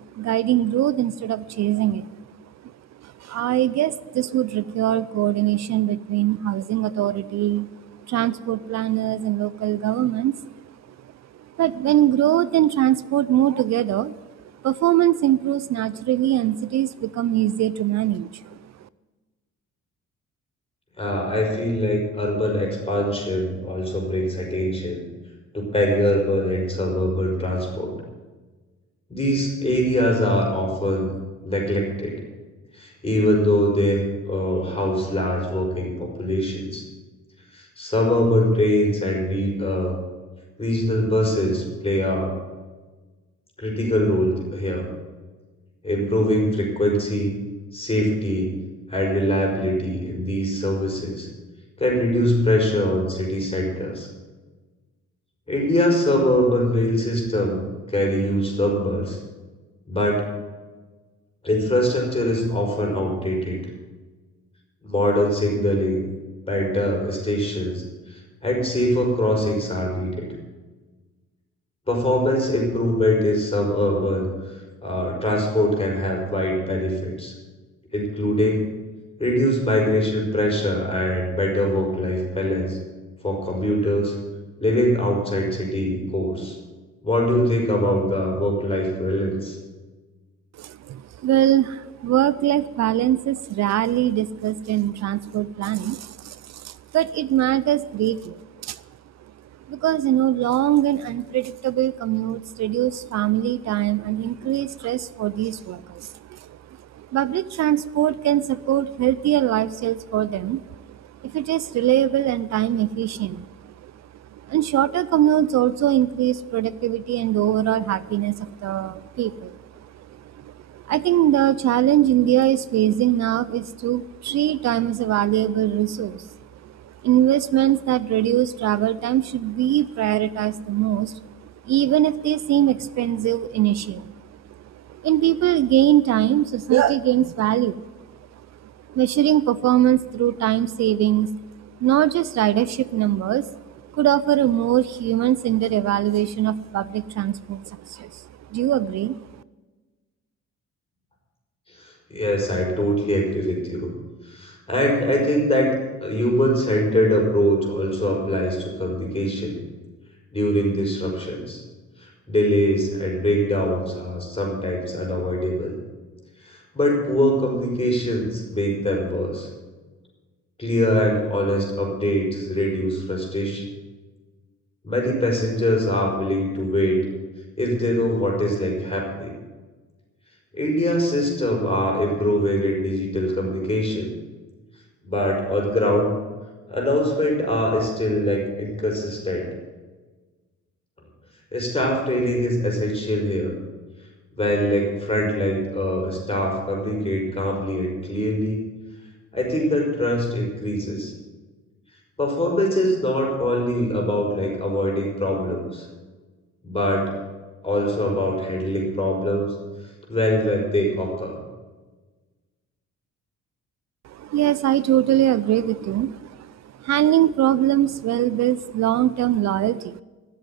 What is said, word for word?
guiding growth instead of chasing it. I guess this would require coordination between housing authority, transport planners, and local governments. But when growth and transport move together, performance improves naturally and cities become easier to manage. Uh, I feel like urban expansion also brings attention to peri-urban and suburban transport. These areas are often neglected, even though they uh, house large working populations. Suburban trains and re uh, regional buses play a critical role here, improving frequency, safety, and reliability in these services can reduce pressure on city centers. India's suburban rail system carry huge numbers, but infrastructure is often outdated. Modern signaling, better stations, and safer crossings are needed. Performance improvement in suburban uh, transport can have wide benefits, including reduced migration pressure and better work-life balance for commuters living outside city cores. What do you think about the work-life balance? Well, work life balance is rarely discussed in transport planning, but it matters greatly because you know long and unpredictable commutes reduce family time and increase stress for these workers. Public transport can support healthier lifestyles for them if it is reliable and time efficient. And shorter commutes also increase productivity and overall happiness of the people. I think the challenge India is facing now is to treat time as a valuable resource. Investments that reduce travel time should be prioritized the most, even if they seem expensive initially. When people gain time, society gains value. Measuring performance through time savings, not just ridership numbers, could offer a more human centered evaluation of public transport success. Do you agree? Yes, I totally agree with you. And I think that a human-centered approach also applies to communication during disruptions. Delays and breakdowns are sometimes unavoidable, but poor communications make them worse. Clear and honest updates reduce frustration. Many passengers are willing to wait if they know what is like happening. India's system are improving in digital communication, but on ground, announcements are still like inconsistent. Staff training is essential here. When like frontline uh, staff communicate calmly and clearly, I think the trust increases. Performance is not only about like avoiding problems, but also about handling problems well when they occur. Yes, I totally agree with you. Handling problems well builds long term loyalty.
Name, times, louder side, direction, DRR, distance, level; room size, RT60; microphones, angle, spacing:
voice 1, 0.2-2.1 3.0-7.7 8.1-10.5 11.6-14.1 14.6-18.5 90.6-98.8 99.7-106.6 106.9-113.5 113.8-113.9 114.3-119.6 119.8-126.4 126.6-131.3 131.6-134.1 134.7-137.8 138.6-141.3 141.8-143.5 143.9-149.2 214.0-216.5 216.8-220.0, right 12 dB, 60° right, 19 dB, 0.5 m, -22 dB
voice 2, 21.0-25.0 25.5-27.9 29.1-31.1 31.4-32.2 32.7-36.8 37.5-40.0 40.6-42.3 43.6-44.9 45.8-47.3 47.7-48.5 48.9-51.3 51.8-54.1 55.5-59.2 59.9-60.2 61.4-63.6 64.8-66.0 66.5-70.3 71.9-77.3 77.9-78.6 79.2-82.8 83.2-84.2 84.6-86.6 87.0-89.6 151.7-153.9 154.2-159.6 160.3-161.6 162.0-165.8 166.4-169.5 170.6-173.7 174.8-177.0 177.6-179.3 180.5-184.1 185.0-186.1 186.7-189.5 191.5-193.5 194.4-198.6 199.3-201.1 202.2-205.9 206.6-207.2 207.6-209.5 210.1-211.4, equal, 20° left, 0 dB, 5.7 m, -23 dB
14.0 x 7.7 x 9.1 m, 1.3 s
cardioid pair, 90°, 30 cm